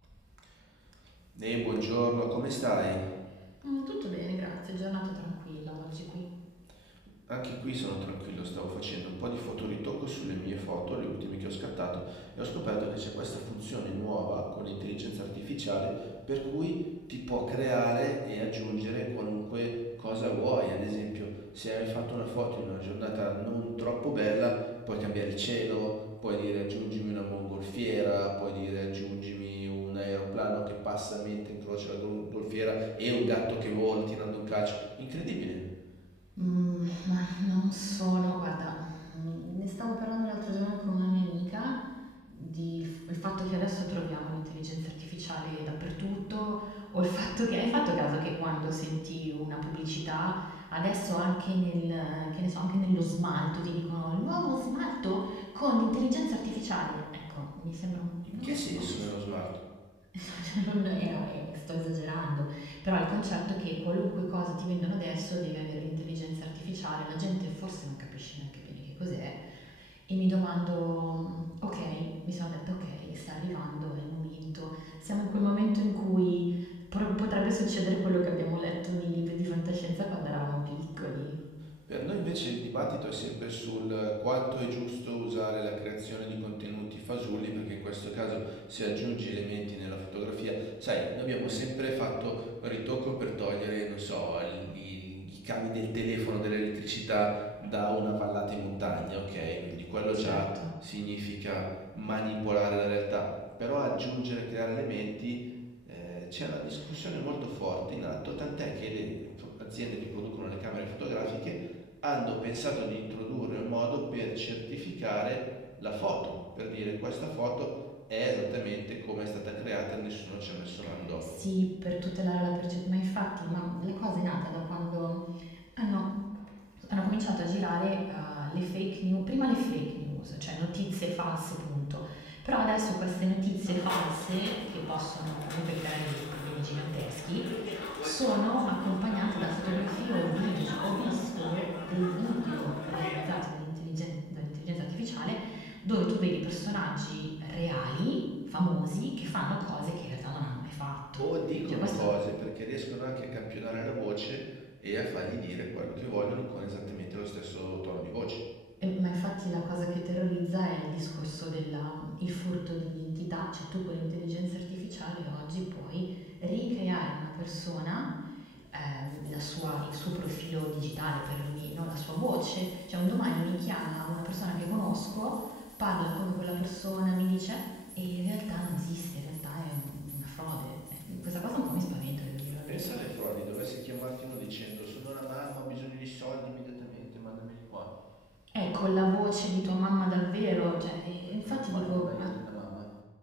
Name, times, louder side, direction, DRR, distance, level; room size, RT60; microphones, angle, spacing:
voice 1, 1.3-3.2 6.7-6.9 7.3-35.6 58.2-59.6 81.6-105.5 105.9-111.8 112.0-121.4 151.2-158.4 182.7-188.0 191.2-192.9, right 2 dB, 90° right, 0 dB, 1.2 m, -34 dB
voice 2, 3.6-6.3 36.4-42.0 42.3-59.1 59.4-59.5 60.1-81.5 97.3-97.4 100.1-100.7 106.7-106.8 110.0-110.2 120.8-152.1 158.8-183.0 188.5-192.4, equal, 50° right, -1 dB, 1.3 m, -33 dB
sound 1, 133.7-143.5, left 3 dB, 80° left, 0.6 m, -39 dB
sound 2, 169.0-185.6, equal, ahead, 0.5 m, -51 dB
7.6 x 3.3 x 4.6 m, 1.2 s
head